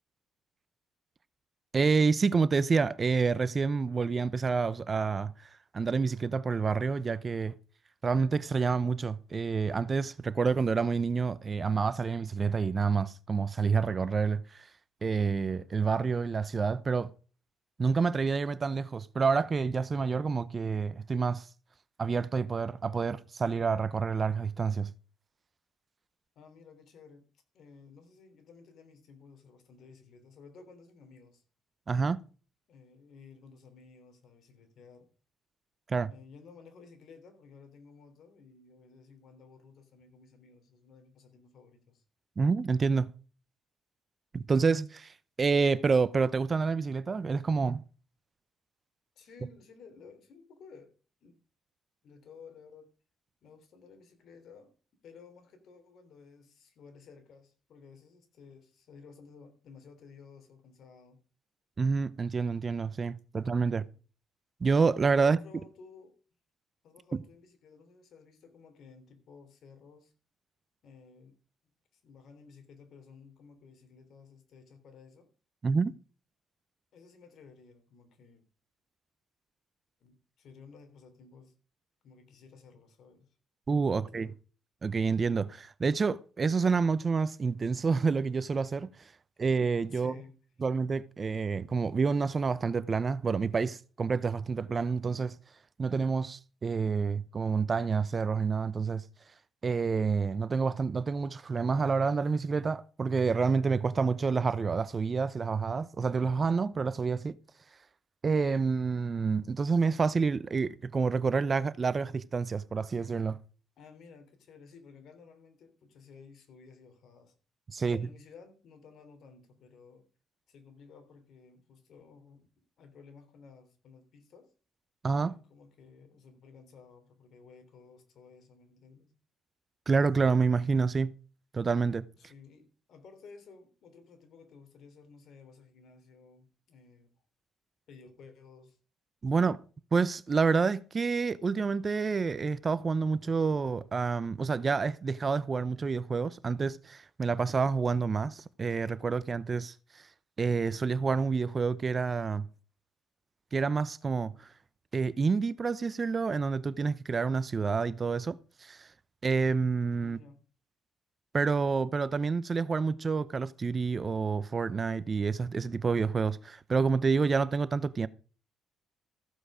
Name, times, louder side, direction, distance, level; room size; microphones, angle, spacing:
voice 1, 1.7-5.3 5.7-7.5 8.0-14.7 15.0-17.1 17.8-21.5 22.0-24.9 31.9-32.2 35.9-36.1 42.4-43.1 44.3-47.8 61.8-63.8 64.6-65.4 75.6-75.9 83.7-84.3 84.8-89.1 89.4-90.2 90.6-95.3 95.8-99.0 99.6-107.4 108.2-113.4 117.7-118.0 125.0-125.4 129.9-131.1 131.5-132.1 139.2-139.6 139.9-149.7 150.4-152.5 153.5-154.5 154.9-158.9 159.2-160.2 161.3-168.1, right 5 dB, 35° right, 0.7 m, -28 dB
voice 2, 26.3-27.3 27.5-31.4 32.7-35.1 36.1-42.0 49.1-50.9 51.2-51.3 52.0-52.9 53.4-54.7 55.0-61.2 65.2-66.1 66.8-70.1 70.8-71.3 71.9-75.3 76.9-78.4 80.0-81.5 82.0-83.3 83.9-84.3 89.9-90.3 113.8-117.3 117.8-120.1 120.5-124.5 125.2-129.1 132.2-137.1 137.9-138.8 160.0-160.4, left 5 dB, 70° left, 3.4 m, -55 dB
14.5 x 7.8 x 5.0 m
cardioid pair, 90°, 0 cm